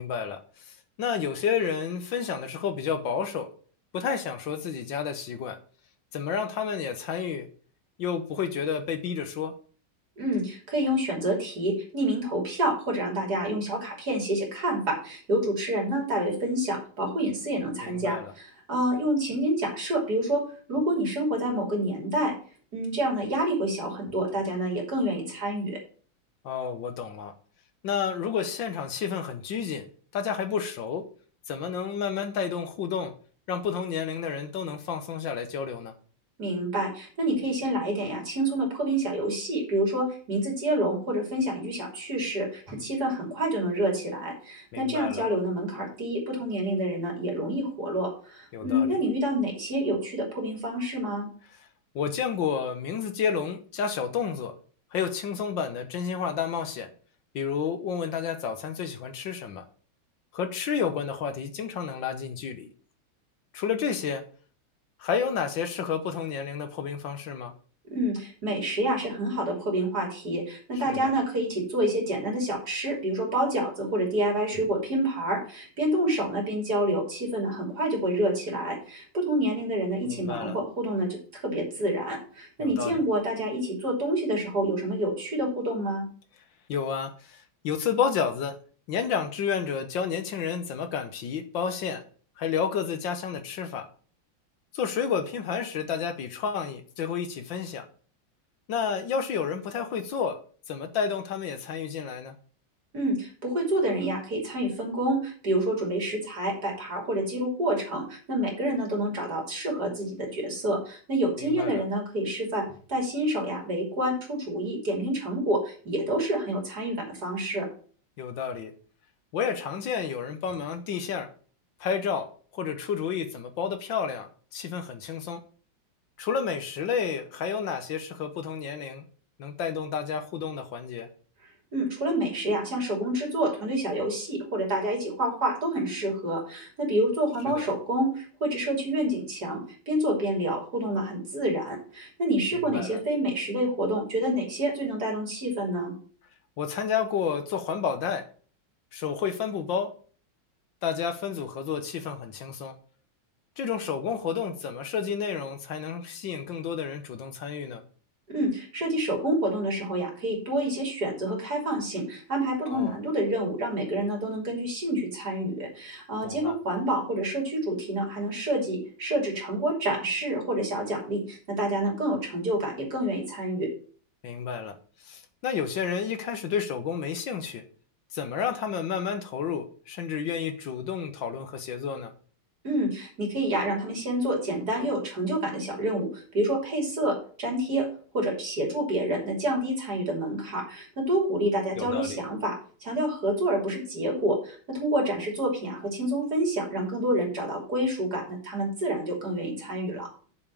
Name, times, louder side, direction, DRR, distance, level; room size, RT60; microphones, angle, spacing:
voice 1, 0.0-3.5 3.9-5.6 6.1-7.5 8.0-9.5 17.8-18.3 26.4-27.3 27.8-29.8 30.1-31.0 31.5-33.1 33.5-35.9 44.7-45.3 48.5-49.0 51.9-54.5 54.9-56.9 57.3-59.6 60.3-62.7 63.5-64.2 65.0-67.5 70.7-71.1 80.1-80.5 82.6-83.0 86.7-88.5 88.9-92.0 92.4-93.8 94.7-97.8 98.7-100.4 100.7-102.3 111.4-111.8 118.2-118.7 119.3-121.3 121.8-122.3 122.5-125.4 126.2-129.0 129.4-131.1 137.5-137.7 142.5-143.0 146.6-148.2 148.9-149.9 150.8-152.7 153.6-157.8 162.7-163.0 166.2-166.6 174.2-177.6 178.1-182.1 191.8-192.2, left 7 dB, 70° left, 9 dB, 1.5 m, -30 dB
voice 2, 10.2-20.4 20.7-22.3 22.7-25.8 36.4-51.3 67.9-86.1 102.9-117.7 131.7-145.9 158.3-173.7 182.6-187.9 188.1-192.6 192.8-200.1, right 1 dB, 50° right, -1 dB, 3.5 m, -28 dB
7.1 x 5.3 x 6.7 m, 0.42 s
omnidirectional pair, 2.2 m